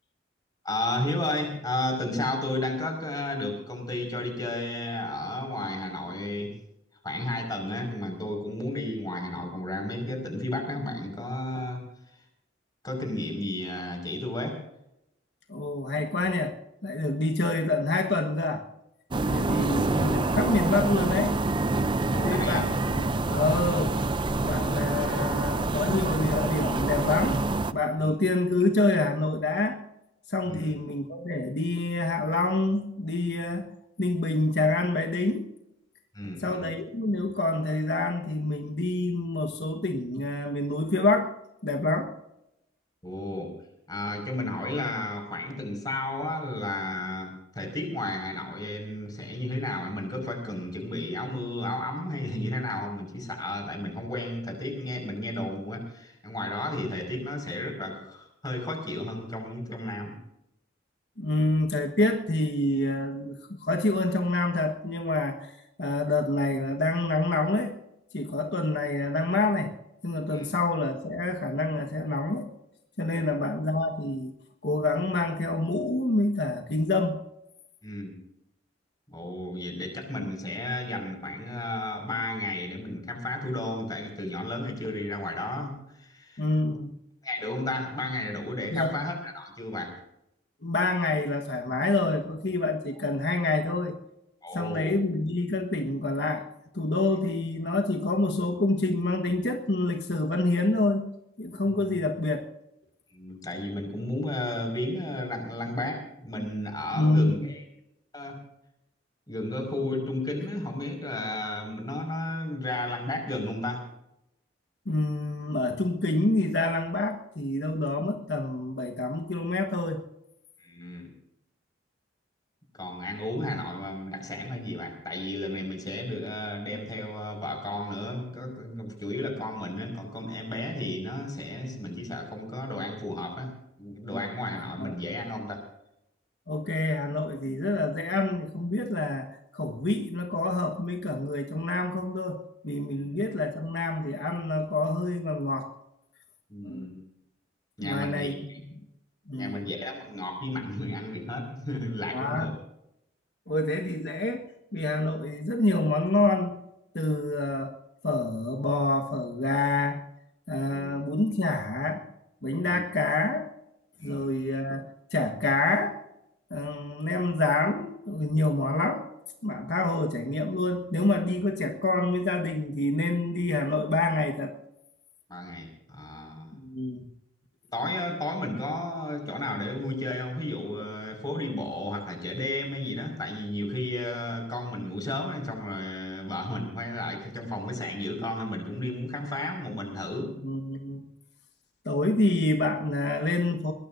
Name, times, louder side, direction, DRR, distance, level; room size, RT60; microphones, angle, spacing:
voice 1, 0.6-6.5 7.0-11.8 12.1-12.2 12.8-14.6 19.2-19.6 22.1-22.6 28.0-28.1 30.5-30.7 36.1-36.7 43.0-43.5 43.9-60.2 70.3-70.5 73.1-73.4 77.8-78.1 79.1-86.4 87.2-89.9 94.4-95.0 101.6-101.8 103.1-107.6 108.1-108.4 109.3-113.8 120.6-121.1 122.8-133.5 133.8-135.6 142.9-143.1 146.5-147.0 147.8-148.6 149.3-152.5 160.6-160.9 162.6-162.8 164.0-164.2 175.3-176.5 177.7-190.3, left 1 dB, 20° left, 3 dB, 5.4 m, -33 dB
voice 2, 15.5-16.5 16.8-18.6 19.3-21.4 22.2-23.9 24.4-27.4 27.7-29.8 30.3-33.7 34.0-35.5 36.4-41.3 41.6-42.1 61.2-67.7 68.1-69.7 70.0-72.5 73.0-74.3 74.6-77.2 86.4-87.0 88.7-88.9 90.6-94.0 94.5-96.5 96.7-101.0 101.4-102.4 106.9-107.5 114.8-120.0 134.5-134.9 136.5-139.3 139.5-145.7 146.6-146.8 147.8-148.5 149.3-149.6 152.1-152.6 153.5-154.4 154.7-156.6 156.9-157.7 158.0-160.0 160.5-162.0 162.4-163.5 164.0-166.0 166.5-169.1 169.4-174.5 176.5-177.1 190.4-191.1 191.8-193.7, left 2 dB, 60° left, 3 dB, 1.4 m, -27 dB
sound 1, 19.1-27.7, right 2 dB, 25° right, 0.6 m, -27 dB
22.0 x 20.0 x 2.7 m, 0.83 s
head